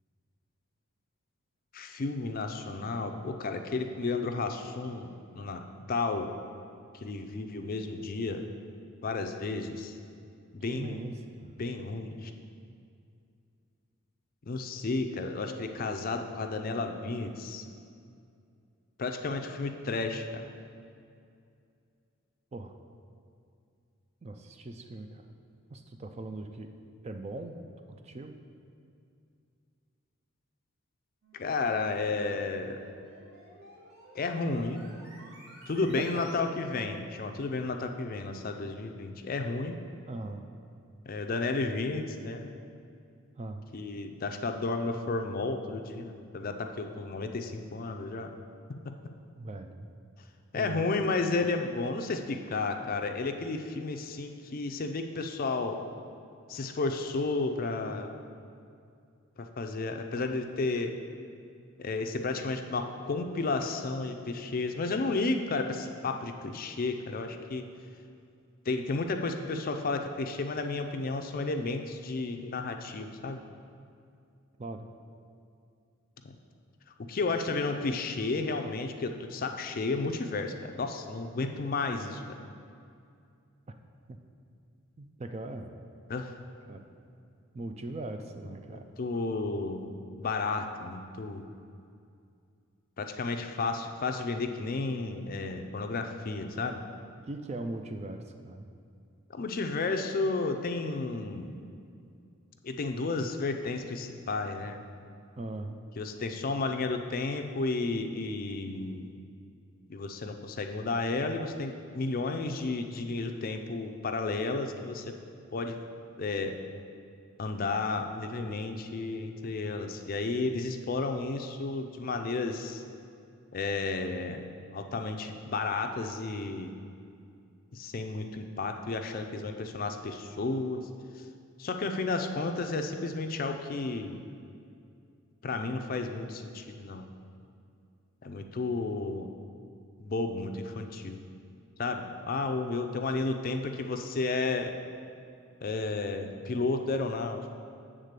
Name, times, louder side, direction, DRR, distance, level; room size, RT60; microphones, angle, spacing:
voice 1, 1.7-5.6 5.9-6.3 6.9-8.4 9.0-10.0 10.5-11.0 11.6-12.3 14.4-17.7 19.0-20.4 31.3-32.8 34.1-34.9 35.7-39.8 41.1-42.6 43.7-48.3 50.5-55.8 56.5-58.1 59.4-60.9 61.8-67.6 68.7-73.4 77.0-82.2 86.1-86.3 88.7-89.9 90.2-91.5 93.0-96.8 99.3-101.5 102.6-104.8 106.0-109.1 109.9-115.2 115.5-115.8 116.2-116.6 117.4-122.8 123.5-124.4 124.7-126.7 127.7-130.9 131.2-131.3 131.6-134.2 135.4-137.1 138.2-139.3 140.0-141.2 141.8-144.7 145.6-147.6, left 3 dB, 40° left, 6 dB, 0.4 m, -32 dB
voice 2, 10.7-11.6 22.5-22.8 24.2-25.3 25.7-26.7 27.0-27.6 27.9-28.4 35.8-36.1 40.1-40.5 43.4-43.6 49.3-49.9 50.5-50.9 74.6-74.9 84.1-84.2 85.0-85.7 86.7-86.9 87.5-88.9 97.3-98.7 105.4-105.8, right 2 dB, 30° right, 6 dB, 0.3 m, -40 dB
sound 1, 31.2-36.3, right 1 dB, 50° right, 1.4 m, -53 dB
8.1 x 3.7 x 6.6 m, 2.4 s
head